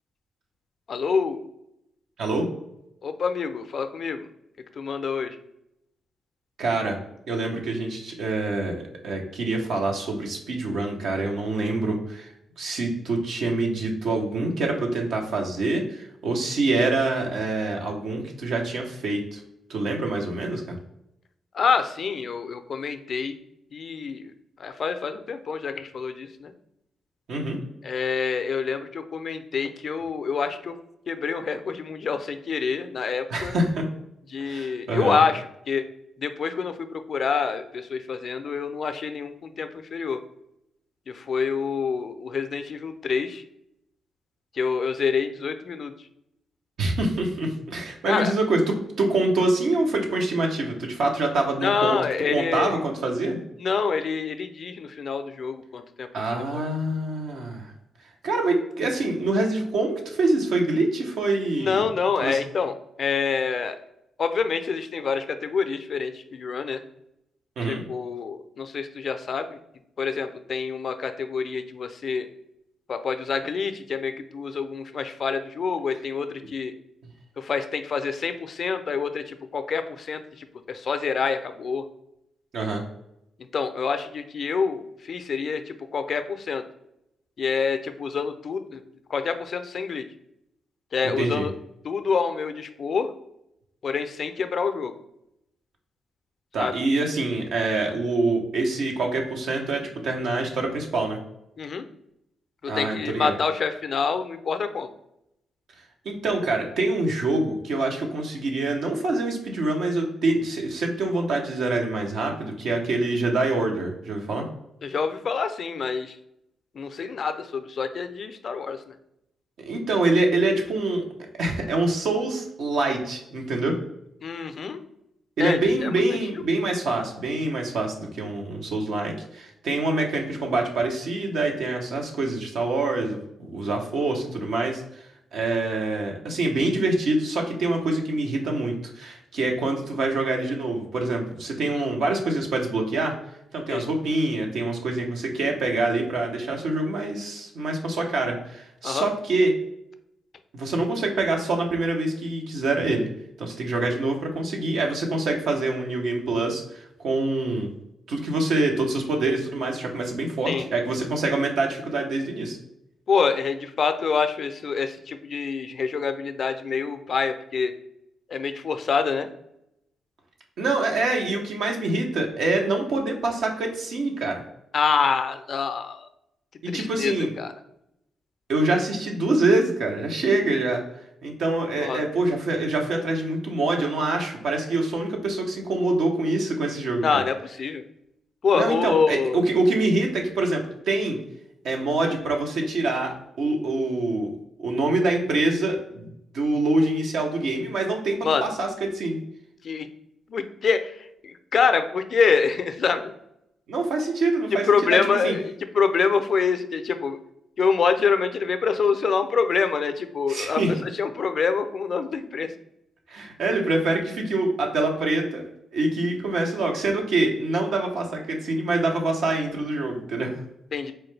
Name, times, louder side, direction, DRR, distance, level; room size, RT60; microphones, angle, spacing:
voice 1, 0.9-1.4 3.0-4.3 4.8-5.4 21.5-23.4 23.7-24.3 24.6-26.5 27.8-30.8 31.1-33.5 34.3-35.8 36.2-40.2 41.1-43.4 44.5-45.9 48.0-48.3 51.6-52.8 53.6-56.1 56.5-56.6 61.6-63.8 64.2-66.8 67.6-69.6 70.0-72.3 72.9-76.7 77.4-81.8 83.5-86.6 87.4-88.8 89.1-90.0 90.9-91.5 91.8-93.1 93.8-95.0 96.6-96.7 101.6-101.9 102.8-104.9 114.8-116.2 116.7-118.8 124.2-124.8 125.4-126.2 141.7-141.8 143.7-143.8 148.8-149.1 160.5-160.7 163.1-167.7 168.3-169.3 174.7-176.1 176.7-177.5 181.8-182.0 187.0-187.8 188.4-189.4 198.2-198.5 199.6-199.9 200.3-203.1 204.6-207.2 207.6-212.5 220.7-220.9, left 5 dB, 60° left, 9 dB, 0.4 m, -26 dB
voice 2, 6.6-7.0 7.3-12.3 12.6-19.4 19.7-20.8 27.3-27.6 33.3-33.8 34.4-35.2 46.8-52.0 52.3-53.4 56.1-57.7 58.2-61.8 62.2-62.4 67.6-67.8 82.5-82.8 91.2-91.5 96.5-101.2 102.7-103.4 106.0-114.4 119.7-121.0 121.4-123.8 125.4-143.1 143.5-149.5 150.5-153.1 153.4-157.7 158.1-162.6 170.6-174.4 176.6-177.3 178.5-180.8 181.2-187.2 188.5-190.6 190.9-191.2 191.6-194.3 194.6-199.2 203.7-204.6 204.9-205.3 210.3-210.7 213.1-215.4 215.7-220.3, right 2 dB, 75° right, 1 dB, 0.8 m, -25 dB
4.5 x 2.2 x 3.2 m, 0.80 s
supercardioid pair, 50°, 0 cm